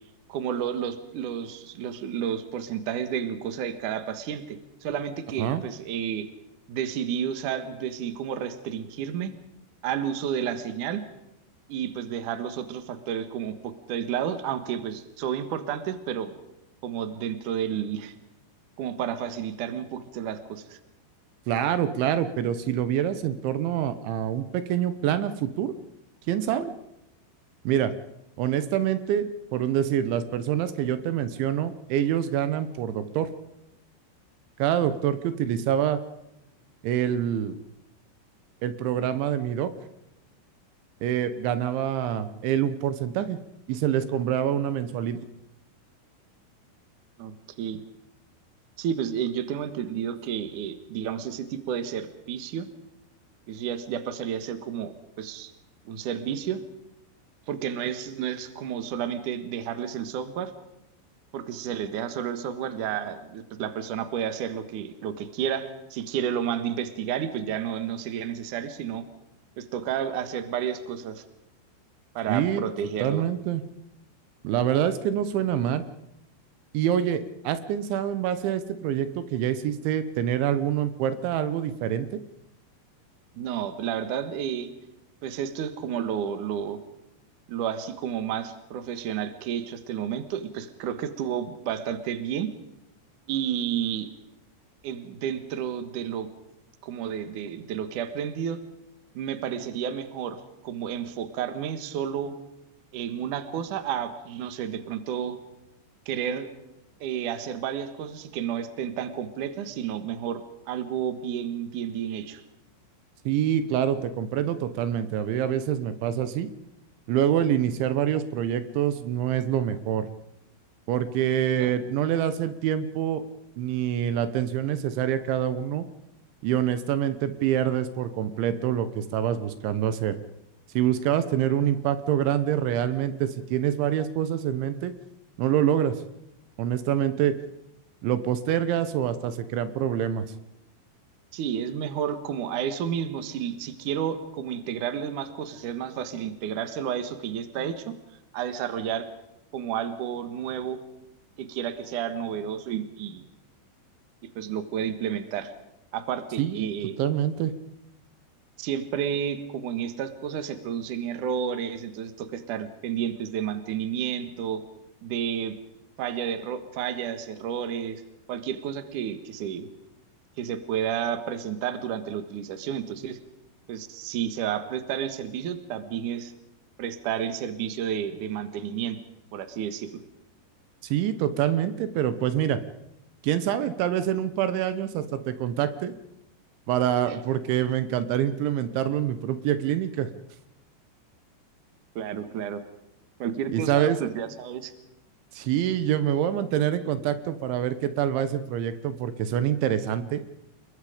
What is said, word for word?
como lo- los, los, los, los porcentajes de glucosa de cada paciente. Solamente que Ajá. pues eh, decidí usar, decidí como restringirme al uso de la señal y pues dejar los otros factores como un poquito aislados, aunque pues son importantes, pero como dentro del, como para facilitarme un poquito las cosas. Claro, claro, pero si lo vieras en torno a, a un pequeño plan a futuro, ¿quién sabe? Mira, honestamente, por un decir, las personas que yo te menciono, ellos ganan por doctor. Cada doctor que utilizaba el, el programa de mi doc, eh, ganaba él un porcentaje y se les compraba una mensualidad. Ok. Sí, pues eh, yo tengo entendido que, eh, digamos, ese tipo de servicio, eso ya, ya pasaría a ser como, pues, un servicio, porque no es, no es como solamente dejarles el software, porque si se les deja solo el software, ya pues, la persona puede hacer lo que, lo que quiera, si quiere lo manda a investigar y pues ya no, no sería necesario, sino pues toca hacer varias cosas para Sí, protegerlo. totalmente. La verdad es que no suena mal. Y oye, ¿has pensado en base a este proyecto que ya hiciste tener alguno en puerta, algo diferente? No, la verdad, eh, pues esto es como lo, lo, lo así como más profesional que he hecho hasta el momento y pues creo que estuvo bastante bien y eh, dentro de lo, como de, de, de lo que he aprendido, me parecería mejor como enfocarme solo en una cosa a, no sé, de pronto querer eh, hacer varias cosas y que no estén tan completas, sino mejor algo bien, bien, bien hecho. Sí, claro, te comprendo totalmente. A mí a veces me pasa así. Luego el iniciar varios proyectos no es lo mejor, porque no le das el tiempo ni la atención necesaria a cada uno y honestamente pierdes por completo lo que estabas buscando hacer. Si buscabas tener un impacto grande, realmente, si tienes varias cosas en mente, no lo logras. Honestamente, lo postergas o hasta se crean problemas. Sí, es mejor como a eso mismo, si, si quiero como integrarles más cosas, es más fácil integrárselo a eso que ya está hecho, a desarrollar como algo nuevo que quiera que sea novedoso y, y- y, pues lo pueda implementar. Aparte, Sí, eh, totalmente. siempre como en estas cosas se producen errores, entonces toca estar pendientes de mantenimiento, de falla de erro- fallas, errores, cualquier cosa que, que se, que se pueda presentar durante la utilización. Entonces, pues si se va a prestar el servicio, también es prestar el servicio de, de mantenimiento, por así decirlo. Sí, totalmente, pero pues mira, quién sabe, tal vez en un par de años hasta te contacte para, porque me encantaría implementarlo en mi propia clínica. Claro, claro. Cualquier Y cosa, sabes, pues ya sabes. sí, yo me voy a mantener en contacto para ver qué tal va ese proyecto porque suena interesante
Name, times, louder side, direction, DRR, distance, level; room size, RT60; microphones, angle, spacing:
voice 1, 0.3-6.3 6.7-9.3 9.8-11.0 11.7-16.3 16.8-18.1 18.8-20.8 47.2-47.8 48.8-52.7 53.5-55.5 55.9-56.6 57.5-60.5 61.3-69.1 69.6-71.2 72.1-73.2 83.3-84.7 85.2-86.8 87.5-92.5 93.3-94.1 94.8-96.3 96.8-98.6 99.1-102.3 102.9-105.4 106.1-106.5 107.0-110.4 110.7-112.4 121.6-121.7 141.3-147.9 148.3-149.1 149.5-150.8 151.4-153.3 154.2-155.5 155.9-157.0 158.6-164.6 165.0-165.6 166.0-168.0 168.3-169.7 170.4-173.2 173.7-176.3 176.8-179.0 179.3-180.0 187.1-187.2 192.0-192.6 193.2-194.7, right 9 dB, 60° right, 9 dB, 2.2 m, -31 dB
voice 2, 21.5-25.7 26.3-26.7 27.7-27.9 28.4-33.3 34.6-36.0 36.8-37.6 38.6-39.7 41.0-43.4 43.7-45.2 72.3-72.6 73.0-73.6 74.5-75.8 76.7-82.1 113.3-116.5 117.1-120.1 120.9-123.2 123.6-125.9 126.4-130.2 130.8-134.9 135.4-136.0 136.6-137.3 138.0-140.3 156.4-156.7 157.0-157.5 180.8-182.6 183.2-185.9 186.7-190.1 193.5-194.0 195.3-200.3, right 10 dB, 80° right, 12 dB, 3.3 m, -26 dB
28.5 x 21.5 x 5.1 m, 0.86 s
omnidirectional pair, 5.5 m